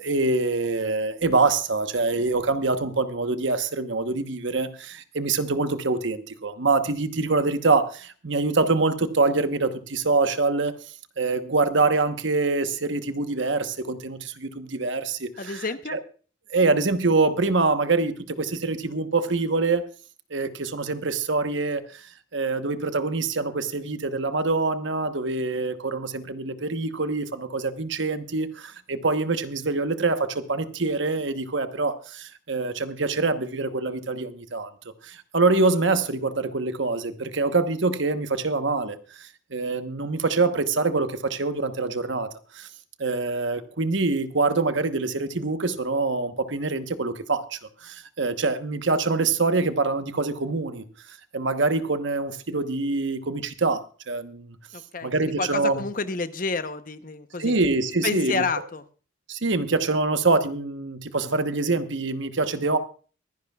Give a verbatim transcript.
Ehm, e basta, cioè e ho cambiato un po' il mio modo di essere, il mio modo di vivere e mi sento molto più autentico. Ma ti di ti dico la verità, mi ha aiutato molto togliermi da tutti i social, ehm, guardare anche serie T V diverse, contenuti su YouTube diversi. Ad esempio? Cioè eh, ad esempio prima magari tutte queste serie T V un po' frivole, ehm, che sono sempre storie, ehm, dove i protagonisti hanno queste vite della Madonna, dove corrono sempre mille pericoli, fanno cose avvincenti e poi io invece mi sveglio alle tre, faccio il panettiere e dico: "Eh, però, ehm, cioè mi piacerebbe vivere quella vita lì ogni tanto". Allora io ho smesso di guardare quelle cose, perché ho capito che mi faceva male, ehm, non mi faceva apprezzare quello che facevo durante la giornata. Ehm, quindi guardo magari delle serie T V che sono un po' più inerenti a quello che faccio. Ehm, cioè mi piacciono le storie che parlano di cose comuni e magari con un filo di comicità, cioè, mhmm, Okay, magari quindi mi qualcosa piacciono comunque di leggero, di di così, sì, sì, sì, mi pia spensierato. sì, mi piacciono, non so, ti mhmm, ti posso fare degli esempi: mi piace The O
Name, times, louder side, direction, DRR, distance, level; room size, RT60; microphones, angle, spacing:
voice 1, 0.0-10.8 11.2-15.6 15.9-16.0 16.5-19.9 20.3-34.7 35.0-42.3 42.5-42.7 43.0-50.8 51.3-54.6 55.0-55.8 57.4-58.4 59.3-62.8, right 3 dB, 65° right, 10 dB, 1.1 m, -25 dB
voice 2, 15.4-16.0 54.7-57.5 58.0-58.8, left 4 dB, 40° left, 11 dB, 0.8 m, -29 dB
24.0 x 11.0 x 2.3 m, 0.38 s
head